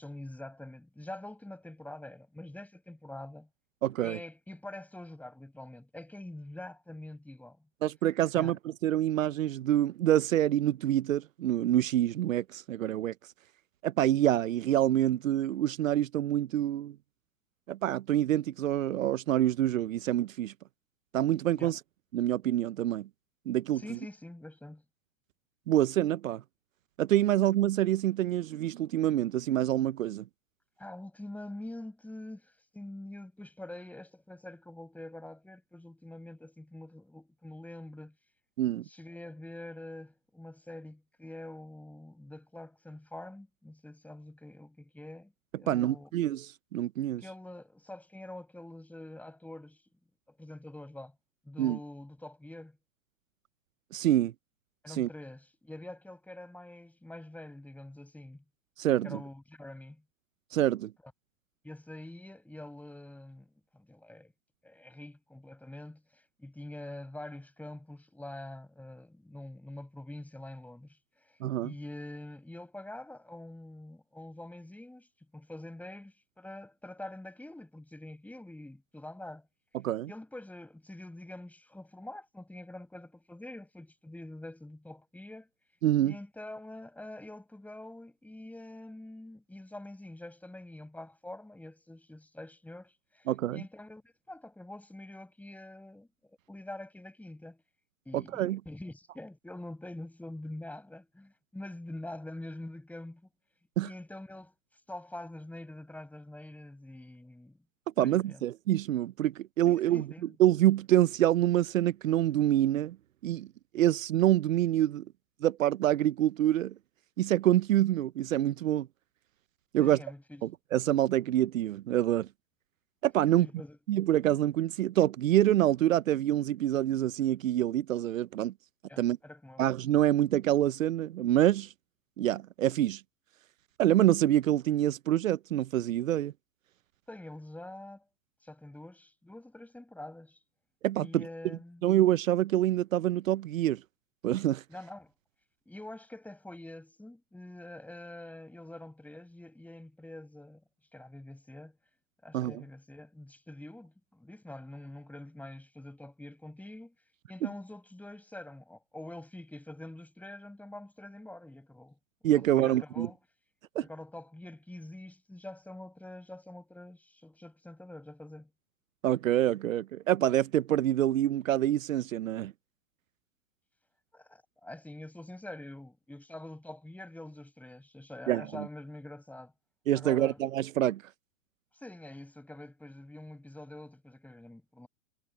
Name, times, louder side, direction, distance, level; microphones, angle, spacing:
voice 1, 0.0-3.5 4.0-7.6 8.3-8.5 21.5-21.7 23.8-24.8 30.8-38.1 38.9-45.3 45.6-46.1 47.2-49.8 50.3-51.1 51.5-52.8 54.8-58.4 59.0-60.0 61.6-64.3 64.6-75.1 75.3-79.5 80.1-85.5 86.0-96.1 96.5-97.6 98.1-103.3 103.8-104.5 104.9-107.6 108.0-108.4 109.7-110.4 119.8-120.4 123.3-123.8 128.9-129.6 137.1-138.0 138.4-140.4 141.0-141.8 144.7-145.1 145.7-150.6 150.9-151.8 152.2-156.9 157.3-162.0 162.4-163.2 163.8-168.5 174.1-179.5 179.9-180.4 181.7-184.9, left 1 dB, 5° left, 6.8 m, -45 dB
voice 2, 3.8-4.2 7.8-13.1 13.8-17.0 17.7-20.5 21.1-21.8 22.1-23.1 23.5-24.0 25.7-26.4 27.0-30.2 38.6-38.8 45.7-47.2 51.6-51.8 53.9-54.3 54.9-55.1 58.8-59.2 60.5-60.9 71.4-71.7 79.7-80.1 85.8-86.2 93.3-93.6 98.1-98.6 103.8-103.9 108.0-110.1 110.4-113.0 113.2-113.5 113.7-115.0 115.4-116.7 117.2-118.9 119.7-120.0 120.4-122.3 123.0-123.5 123.9-128.5 129.0-129.2 129.6-131.7 132.2-133.0 133.8-136.3 140.8-141.3 141.8-143.8 144.2-144.6 152.3-152.5 162.2-163.1 163.7-163.8 169.0-172.5 178.3-178.7 179.9-181.0, right 12 dB, 80° right, 0.8 m, -26 dB
hypercardioid pair, 115°, 39 cm